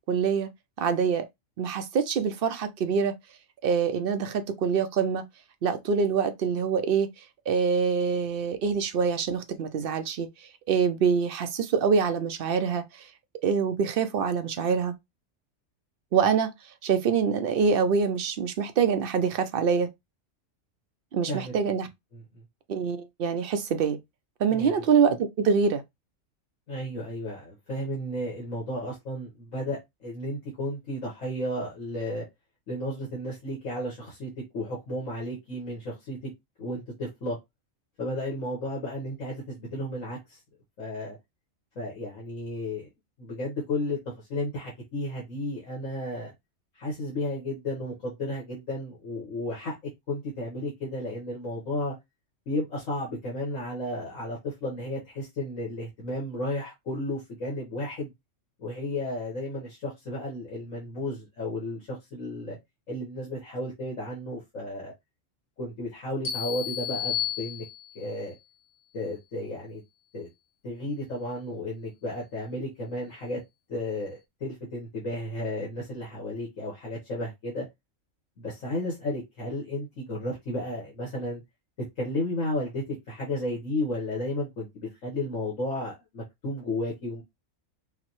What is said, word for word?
كلية عادية، ما حسيتش بالفرحة الكبيرة آآ إن أنا دخلت كلية قمة، لأ طول الوقت اللي هو إيه، آآ اهدي شوية عشان أختِك ما تزعلش، آآ بيحسّسوا أوي على مشاعرها آآ وبيخافوا على مشاعرها، وأنا شايفين إن أنا إيه، قوية مش مش محتاجة إن حد يخاف عليَّ، مش فاهمِك. محتاجة إن ح إمم، إمم. ي يعني يحس بيّا، فمن هنا يعني طول الوقت بقيت غيرة. أيوه، أيوه، فاهم إن الموضوع أصلًا بدأ إن أنتِ كنتِ ضحية ل لنظرة الناس ليكِ على شخصيتِك وحكمهم عليكِ من شخصيتِك وأنتِ طفلة، فبدأ الموضوع بقى إن أنتِ عايزة تثبتي لهم العكس، ف فيعني بجد كل التفاصيل اللي أنتِ حكيتيها دي أنا حاسس بيها جدًا ومقدّرها جدًا، و وحقِّك كنتِ تعملي كده، لإن الموضوع بيبقى صعب كمان على على طفلة إن هي تحس إن الاهتمام رايح كلّه في جانب واحد، وهي دايمًا الشخص بقى ال المنبوذ أو الشخص ال اللي الناس بتحاول تبعد عنه، فكنتِ بتحاولي تعوّضي ده بقى بإنِّك آآ ت ت يعني ت تغيري طبعًا، وإنِّك بقى تعملي كمان حاجات آه، تلفت انتباه الناس اللي حواليكِ أو حاجات شبه كده. بس عايز أسألِك، هل أنتِ جرّبتِ بقى مثلًا تتكلّمي مع والدتِك في حاجة زي دي والّا دايمًا كنتِ بتخلّي الموضوع مكتوم جواكِ؟ و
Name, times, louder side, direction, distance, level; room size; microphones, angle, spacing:
voice 1, 0.1-0.5 0.8-1.3 1.6-3.1 3.6-5.2 5.6-7.1 7.5-10.3 10.7-13.1 13.4-14.9 16.1-16.5 16.8-19.9 21.1-21.9 22.7-24.0 24.4-25.8, right 6 dB, 60° right, 0.6 m, -25 dB
voice 2, 24.5-24.9 26.7-32.2 32.7-36.3 36.6-37.4 38.0-40.4 40.8-41.2 41.7-42.9 43.2-46.3 46.8-49.7 50.1-51.9 52.5-58.1 58.6-62.6 62.9-64.9 65.6-67.6 67.9-68.3 68.9-69.8 70.1-70.3 70.6-73.4 73.7-77.6 78.4-81.4 82.0-87.2, left 1 dB, 75° left, 1.8 m, -33 dB
sound 1, 66.2-68.2, left 10 dB, 60° left, 1.6 m, -32 dB
5.9 x 2.1 x 3.0 m
omnidirectional pair, 1.4 m